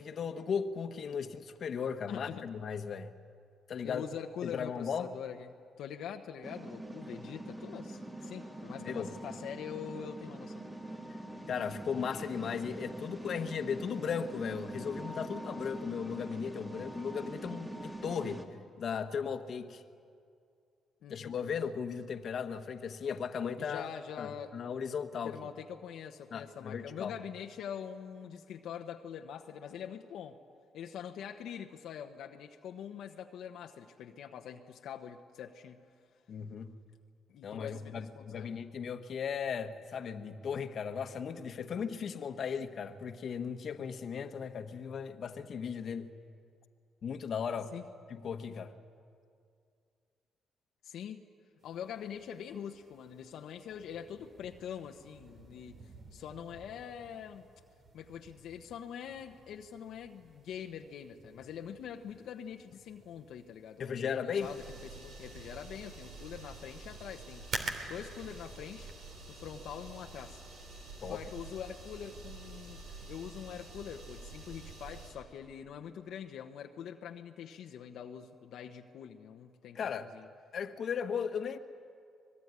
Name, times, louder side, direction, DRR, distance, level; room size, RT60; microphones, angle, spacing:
voice 1, 0.0-3.1 3.7-4.0 4.4-5.1 8.8-9.1 11.5-18.4 18.8-19.8 21.1-23.9 24.2-25.4 26.3-27.1 36.3-36.7 37.4-46.1 47.0-47.7 48.1-48.7 63.8-64.5 71.0-71.2 79.7-80.1 80.5-81.6, left 6 dB, 55° left, 8 dB, 1.4 m, -36 dB
voice 2, 2.1-2.5 3.8-5.5 5.8-10.6 21.0-21.3 23.6-24.5 25.2-30.4 30.7-35.8 37.3-38.5 47.7-47.8 50.8-51.2 51.6-55.7 56.1-57.5 57.9-67.5 67.9-68.9 69.3-70.4 71.1-80.3, left 8 dB, 75° left, 4 dB, 1.1 m, -44 dB
sound 1, 6.4-18.4, right 1 dB, 15° right, 2.8 m, -44 dB
sound 2, 51.6-69.0, right 3 dB, 50° right, 3.2 m, -49 dB
sound 3, 64.4-75.1, right 3 dB, 85° right, 6.8 m, -49 dB
25.0 x 21.0 x 9.7 m, 2.3 s
cardioid pair, 90°, 0 cm